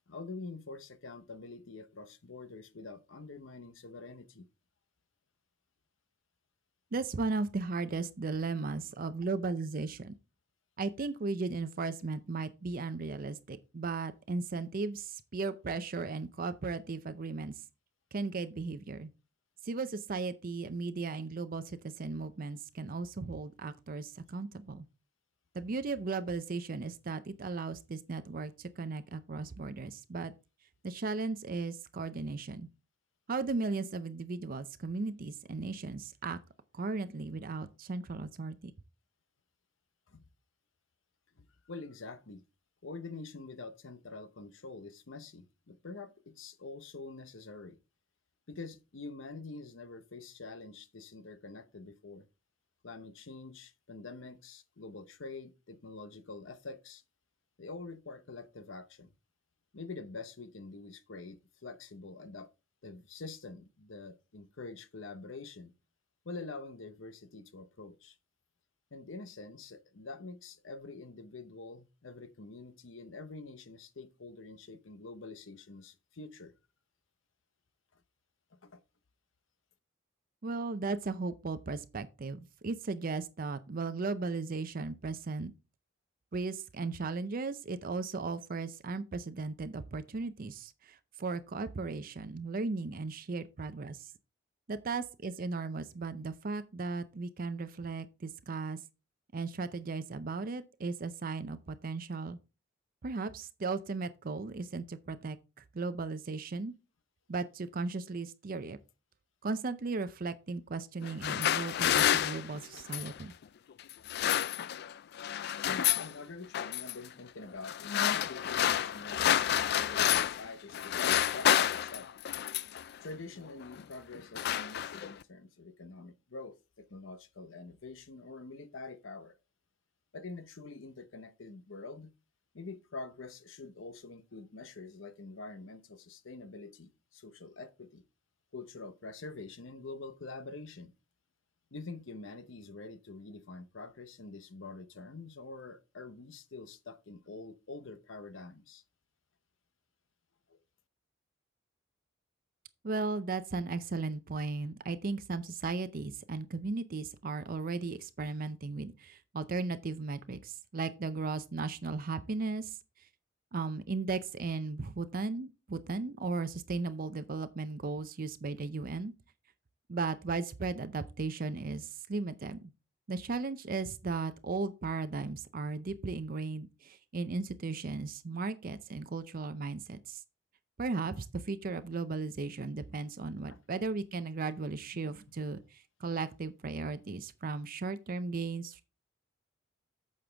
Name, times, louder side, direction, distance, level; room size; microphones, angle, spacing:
voice 1, 0.1-4.5 40.1-40.2 41.4-42.4 42.8-47.8 48.5-52.3 52.8-57.0 57.6-59.1 59.7-62.5 62.8-65.7 66.2-68.2 68.9-76.5 78.5-78.8 111.3-111.4 115.6-122.1 123.0-129.4 130.1-132.1 132.5-138.0 138.5-140.9 141.7-148.8 150.5-150.6 183.5-183.6 184.9-185.2, left 3 dB, 80° left, 0.8 m, -46 dB
voice 2, 6.9-10.1 10.8-17.6 18.1-19.1 19.6-24.9 25.5-30.3 30.8-32.7 33.3-36.4 36.7-38.7 80.4-85.5 86.3-94.1 94.7-98.8 99.3-102.4 103.0-106.7 107.3-108.8 109.4-113.3 152.8-163.1 163.5-169.1 169.9-172.7 173.1-180.2 180.8-188.8, right 3 dB, 45° right, 0.5 m, -36 dB
sound 1, 111.0-113.2 113.9-114.9 115.2-116.1 116.5-116.9 117.6-120.5 120.7-122.8 123.6-123.8 124.1-125.2, left 10 dB, 55° left, 0.3 m, -29 dB
8.8 x 6.5 x 3.4 m
head